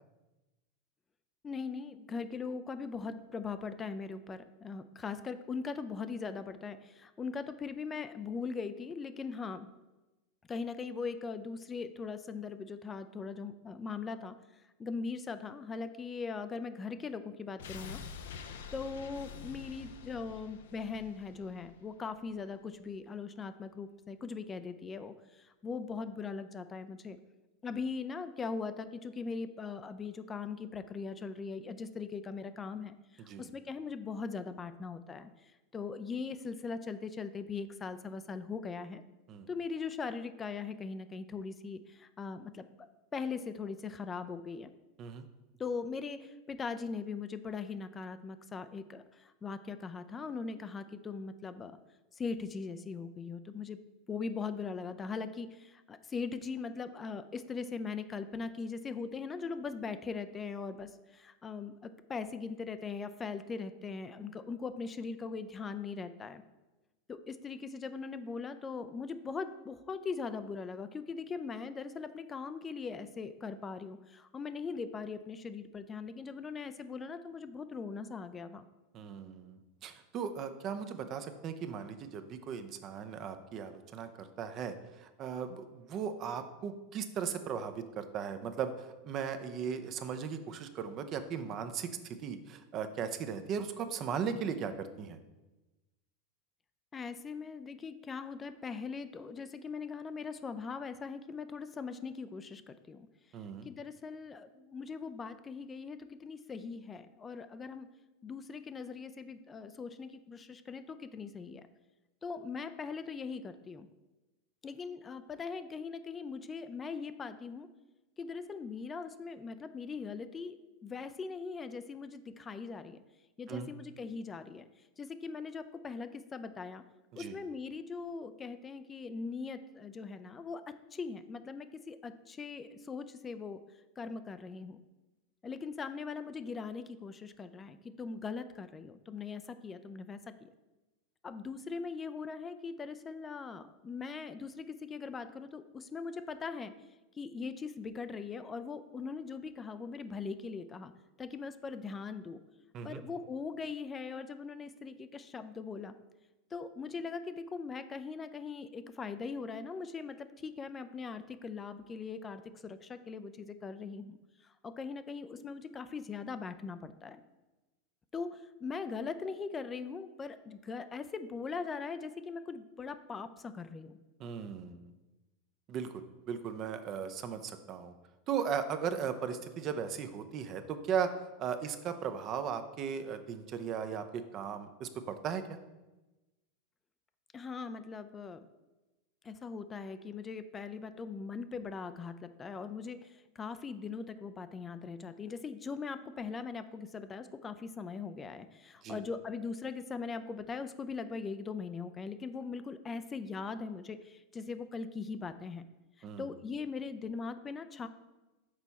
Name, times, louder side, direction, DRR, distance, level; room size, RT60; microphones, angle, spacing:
voice 1, 1.4-9.7 10.5-18.0 18.7-27.2 27.6-39.0 39.5-42.9 43.1-44.7 45.6-51.8 52.1-53.8 54.1-66.4 67.1-78.7 96.9-103.1 103.6-107.9 108.2-111.6 112.2-113.9 114.6-117.7 118.2-120.6 120.8-123.0 123.4-124.6 125.0-126.8 127.1-133.6 134.0-134.8 135.4-140.5 141.2-146.7 147.2-150.9 151.2-152.4 152.8-155.9 156.5-167.2 168.1-174.0 187.3-188.4 189.2-205.6 206.0-207.9, left 5 dB, 25° left, 11 dB, 0.4 m, -40 dB
sound 1, 17.6-22.5 22.8-22.9, left 6 dB, 80° left, 0.5 m, -47 dB
voice 2, 78.9-95.2 103.3-103.7 123.5-123.7 127.1-127.3 152.7-153.0 174.2-174.9 175.7-177.9 178.3-181.1 181.4-185.6 198.8-199.0 206.0-206.2, right 7 dB, 45° right, 9 dB, 0.6 m, -37 dB
6.2 x 4.4 x 4.1 m, 1.1 s
hypercardioid pair, 95°, 0 cm